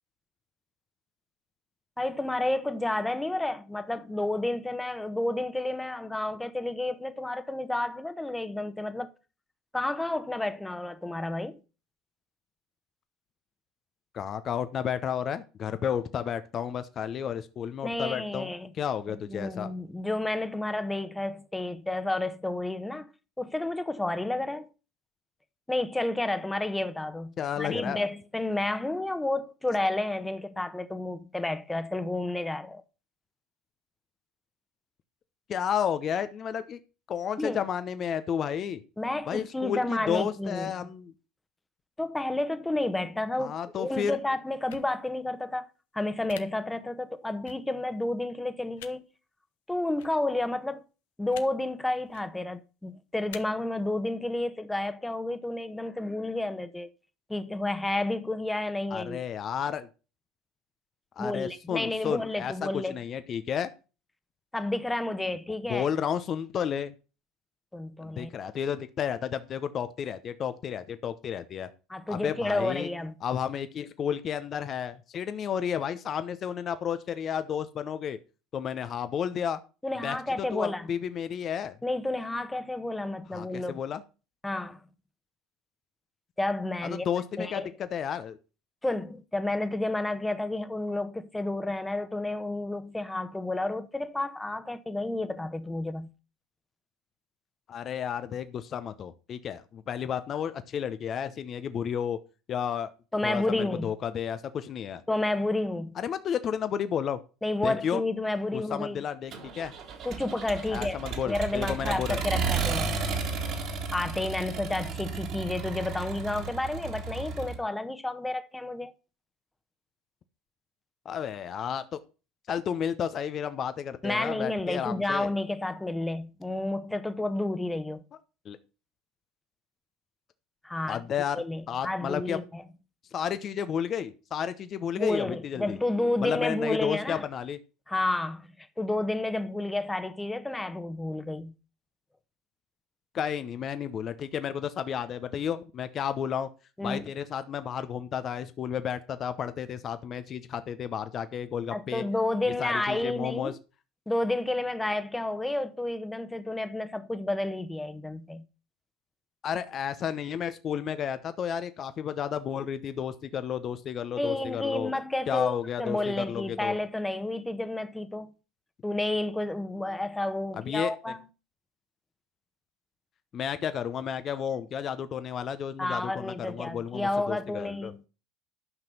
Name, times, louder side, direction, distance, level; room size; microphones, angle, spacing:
voice 1, 2.0-9.1 9.7-11.6 17.8-18.7 19.3-23.1 23.4-24.7 25.7-32.8 37.4-37.6 39.0-40.7 42.0-45.7 45.9-49.0 49.7-50.8 51.2-56.9 57.3-59.3 61.2-63.0 64.5-65.8 67.7-68.3 71.9-73.1 79.8-80.9 81.8-83.8 84.4-84.8 86.4-87.0 87.4-87.7 88.8-96.1 103.1-103.9 105.1-105.9 107.4-109.0 110.0-111.0 111.2-113.0 113.9-118.9 124.0-128.0 130.6-131.0 131.4-132.6 135.0-137.2 137.9-141.5 146.8-147.1 151.7-153.5 154.1-158.4 164.2-168.3 168.8-171.2 175.8-178.0, left 2 dB, 10° left, 1.3 m, -31 dB
voice 2, 14.1-18.5 18.8-19.7 27.4-28.0 35.5-36.8 37.1-38.8 39.3-41.1 43.4-44.2 58.9-59.9 61.2-63.7 65.7-66.9 68.0-71.7 72.1-72.9 73.2-78.2 78.5-79.6 80.0-80.2 80.5-81.8 83.3-84.0 86.9-87.6 87.9-88.4 97.7-102.2 102.5-102.9 103.2-105.0 106.0-107.2 107.6-108.0 108.5-109.7 110.7-112.2 121.0-122.0 122.5-125.3 128.4-128.6 130.9-132.4 133.1-135.8 136.2-137.6 143.1-146.5 146.8-152.0 152.5-153.5 159.4-164.9 165.3-166.7 170.5-170.9 173.3-177.9, left 8 dB, 45° left, 1.0 m, -32 dB
sound 1, 44.7-44.9 46.3-46.4 47.5-47.6 48.8-48.9 50.0-50.1 51.3-51.5 52.0-52.3 53.3-53.4, left 13 dB, 80° left, 0.9 m, -44 dB
Accelerating revving vroom, 109.3-117.6, right 5 dB, 55° right, 3.1 m, -33 dB
11.0 x 5.9 x 5.6 m
hypercardioid pair, 75°, 0 cm